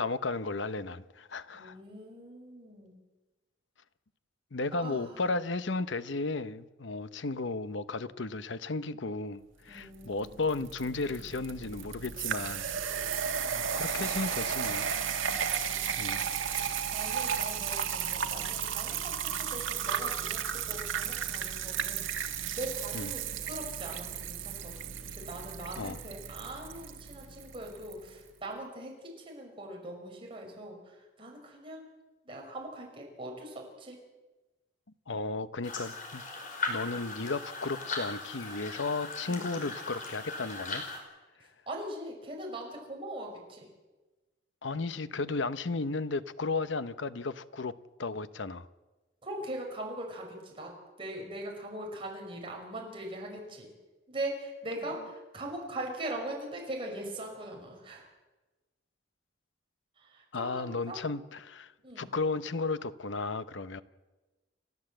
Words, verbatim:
감옥 가는 걸로 할래, 난. 음, 내가 뭐 와, 옷바라지 해주면 되지. 어, 친구, 뭐 가족들도 잘 챙기고, 뭐 음, 어떤 중죄를 지었는지는 모르겠지만, 어, 그렇게 해주면 되지, 뭐. 음. 나는, 어, 너 정말, 나는 자기가 피고 대신 내가 지냈을 거로 감옥 가는 거는 내 음. 자신이 부끄럽지 않아서 괜찮거든. 근데 나는 어, 남한테 아무리 친한 친구여도 남한테 해끼치는 거를 너무 싫어해서 나는 그냥 내가 감옥 갈게. 뭐 어쩔 수 없지. 어, 그니까, 너는 네가 부끄럽지 않기 위해서 친구를 부끄럽게 하겠다는 거네? 아니지, 걔는 나한테 고마워하겠지. 아니지, 걔도 양심이 있는데 부끄러워하지 않을까? 네가 부끄럽다고 했잖아. 그럼 걔가 감옥을 가겠지. 나, 내, 내가 감옥을 가는 일을 안 만들게 하겠지. 근데 내가 감옥 갈게라고 했는데 걔가 예스 한 거잖아. 좀 아, 넌 아닌가? 참 응. 부끄러운 친구를 뒀구나, 그러면.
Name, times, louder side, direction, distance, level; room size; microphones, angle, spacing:
voice 1, 0.0-1.8 4.5-12.7 13.1-14.9 16.0-16.3 22.9-23.1 25.8-26.0 35.1-36.2 36.7-40.8 44.6-47.7 48.0-48.7 60.3-63.8, left 3 dB, 70° left, 0.8 m, -34 dB
voice 2, 1.5-2.9 4.8-5.2 9.7-10.4 15.6-16.0 16.9-22.3 22.6-24.8 25.1-31.9 32.3-34.0 39.3-39.7 41.7-43.7 49.2-53.7 54.1-58.1 60.0-61.0 61.8-62.1, right 1 dB, 25° right, 5.6 m, -41 dB
sound 1, 10.0-28.0, right 8 dB, 90° right, 1.7 m, -34 dB
sound 2, 35.6-41.0, left 3 dB, 45° left, 4.8 m, -38 dB
29.5 x 12.0 x 7.8 m
head